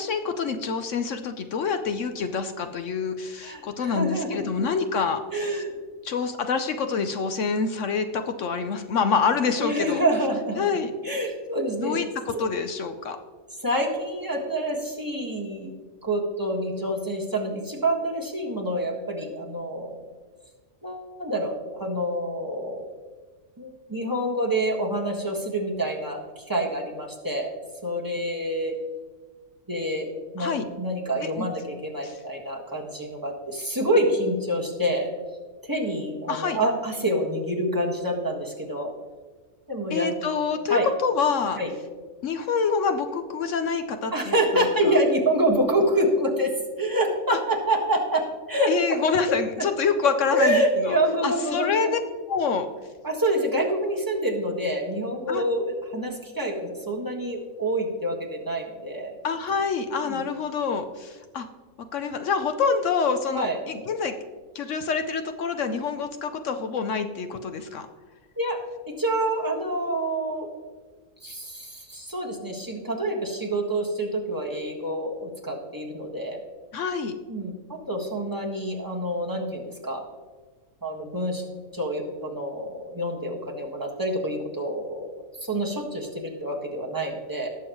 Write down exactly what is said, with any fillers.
しいことに挑戦する時、どうやって勇気を出すかということなんですけれども、何か、ちょう新しいことに挑戦されたことはあります？まあまあ、あるでしょうけど、はい。そうですね。どういったことでしょうか？最近新しいことに挑戦したので、一番新しいものはやっぱりあの、なんだろう、あの、日本語でお話をするみたいな機会がありまして、それで、なはい。何か読え、まなきゃいけないみたいな感じのがあって、すごい緊張して、手にあ、あの、はい。あ汗を握る感じだったんですけど、でもやえっと、というはい、ことは、はい。日本語が母国語じゃない方っていうことですいや、か？日本語母国語です。ええ、ごめんなさい。ちょっとよくわからないんですけど。日本語あ、母国語。それでもあ、そうですね、外国に住んでるので、日本語あ、を話す機会がそんなに多いってわけでないので。あ、はい。あ、なるうん。ほど。あ、わかりまじゃあ、ほとんど、その、はい。い現在居住されてるところでは、日本語を使うことはほぼないっていうことですか？いや、一応あの、そうですね、し例えば仕事をしてる時は英語を使っているので、はい。うん、あとそんなにあの、何て言うんですか、あの、文章をよあの、読んでお金をもらったりとかいうことを、そんなしょっちゅうしてるってわけではないので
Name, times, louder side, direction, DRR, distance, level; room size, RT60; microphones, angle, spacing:
voice 1, 0.0-5.6 6.0-10.0 10.6-10.9 11.8-13.2 30.4-30.6 31.2-31.5 32.0-32.1 36.3-36.6 39.9-41.6 42.2-44.4 47.3-47.4 48.7-51.0 51.2-52.0 52.3-52.7 55.3-55.4 59.2-61.5 61.9-64.2 64.5-67.9 76.7-77.1, left 5 dB, 65° left, 8 dB, 0.9 m, -26 dB
voice 2, 3.4-4.6 5.3-5.7 9.6-10.6 11.0-12.0 12.3-12.4 13.6-15.7 16.0-20.0 20.8-22.9 23.6-27.5 27.8-28.7 29.7-35.1 35.6-38.9 39.7-40.1 40.7-40.9 41.6-41.7 44.1-46.5 46.8-49.0 50.3-52.0 53.0-59.1 60.0-60.2 63.3-63.6 68.4-68.6 68.9-70.5 71.2-76.4 77.3-80.0 80.8-81.4 81.7-85.1 85.4-87.5, right 1 dB, 15° right, -1 dB, 1.5 m, -27 dB
18.5 x 7.1 x 3.0 m, 1.4 s
omnidirectional pair, 1.6 m